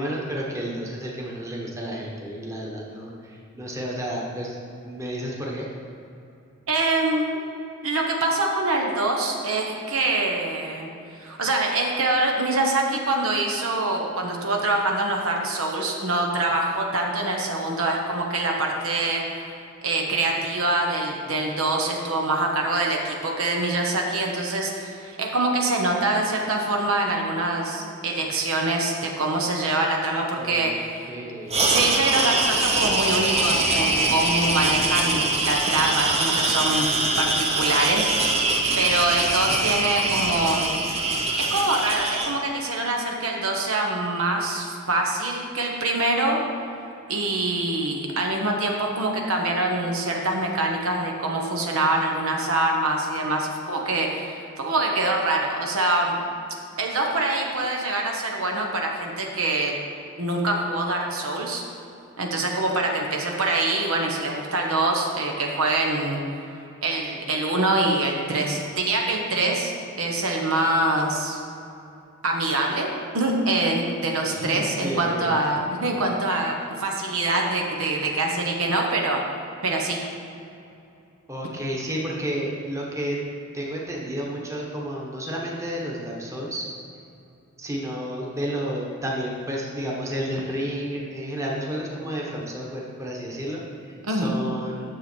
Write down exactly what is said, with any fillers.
Bueno, pero qué lindo, es el que menos le gusta a la gente, la verdad, no, no sé, o sea, pues, ¿me dices por qué? Em, lo que pasa con el dos es que, o sea, es que ahora Miyazaki cuando hizo, cuando estuvo trabajando en los Dark Souls, no trabajó tanto en el segundo, es como que la parte eh, creativa del, del dos estuvo más a cargo del equipo que de Miyazaki, entonces es como que se nota de cierta forma en algunas elecciones de cómo se lleva la trama, porque se dice que los Dark Souls son como muy únicos en cómo manejan la trama, como que son particulares, pero el dos tiene como... Es como raro, es como que quisieron hacer que el dos sea más fácil que el primero y al mismo tiempo como que cambiaron ciertas mecánicas de cómo funcionaban algunas armas y demás, fue como que, fue como que quedó raro, o sea, el dos por ahí puede llegar a ser bueno para gente que nunca jugó Dark Souls, entonces como para que empiecen por ahí, bueno, y si les gusta el dos, eh, que jueguen el, el uno y el tres. Diría que el tres es el más amigable eh, de los tres en cuanto a, en cuanto a facilidad de, de, de qué hacer y qué no, pero, pero sí. Ok, sí, porque lo que tengo entendido mucho, como no solamente de los Dark Souls, sino de lo también, pues, digamos, el del Ring, en general los juegos como de From Software, por así decirlo, Uh -huh. son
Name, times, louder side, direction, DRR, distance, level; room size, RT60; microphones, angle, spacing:
voice 1, 0.0-4.6 4.8-5.7 30.4-30.8 31.1-31.7 74.2-75.3 81.3-83.2 83.5-86.7 87.6-94.9, equal, 15° right, -3 dB, 1.3 m, -31 dB
voice 2, 6.7-7.4 7.8-10.9 11.2-19.2 19.8-31.1 31.6-36.9 37.2-38.2 38.8-40.7 41.4-46.4 47.1-56.2 56.8-59.8 60.2-61.6 62.2-66.2 66.8-71.4 72.2-72.9 73.1-79.2 79.6-80.0 94.1-94.3, right 2 dB, 70° right, 0 dB, 1.2 m, -24 dB
sound 1, 31.5-42.3, right 2 dB, 30° right, 1.0 m, -23 dB
10.5 x 7.0 x 4.5 m, 2.7 s
head